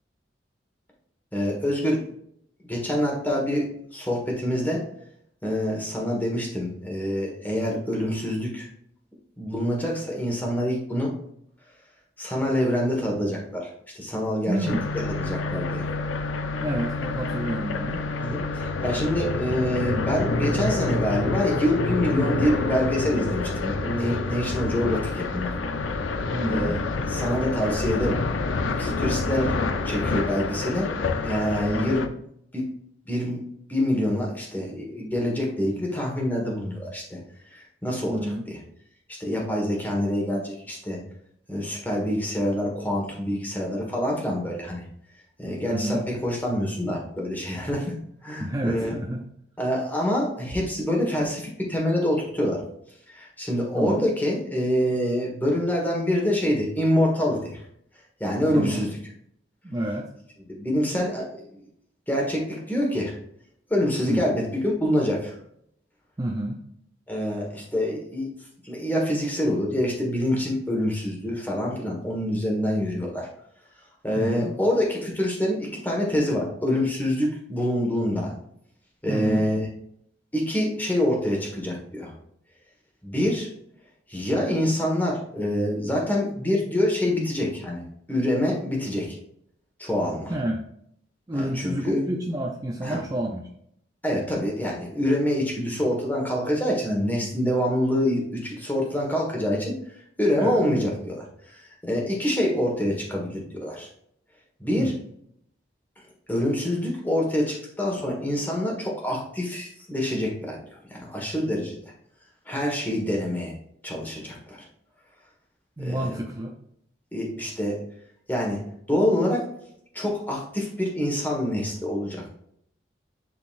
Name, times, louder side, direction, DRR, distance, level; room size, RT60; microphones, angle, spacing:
voice 1, 1.3-2.0 2.7-4.8 5.4-8.7 9.4-11.1 12.2-13.7 13.9-14.6 15.2-15.9 18.2-25.5 26.5-26.8 27.1-28.2 28.8-29.5 29.8-30.9 31.2-32.1 32.5-32.7 33.1-33.4 33.7-37.2 37.5-38.6 39.2-41.0 41.5-44.8 45.4-47.9 48.2-48.9 49.6-52.6 53.1-57.6 58.2-58.9 60.5-61.6 62.1-63.1 63.7-65.3 67.1-68.3 68.6-73.3 74.0-78.4 79.0-79.7 80.3-82.1 83.0-83.5 84.1-87.8 88.1-89.2 89.8-90.3 91.3-92.0 92.8-93.0 94.0-99.7 100.2-103.9 104.6-104.9 106.3-110.6 110.9-111.7 112.5-113.5 113.8-114.6 115.8-116.1 117.1-117.7 118.3-118.6 118.9-119.5 119.9-122.4, left 1 dB, 10° left, -2 dB, 1.5 m, -26 dB
voice 2, 14.5-14.8 16.6-18.1 26.3-26.8 29.5-29.6 31.7-32.0 38.1-38.5 45.6-46.0 48.4-49.2 53.7-54.1 58.5-58.8 59.6-60.1 64.1-64.2 66.2-66.6 74.2-74.5 79.1-79.5 90.3-90.6 91.3-93.5 100.4-100.6 104.8-104.9 115.8-116.5, right 1 dB, 20° right, 0 dB, 0.5 m, -29 dB
sound 1, 14.7-32.1, left 3 dB, 85° left, 0.6 m, -28 dB
10.5 x 4.0 x 2.5 m, 0.70 s
head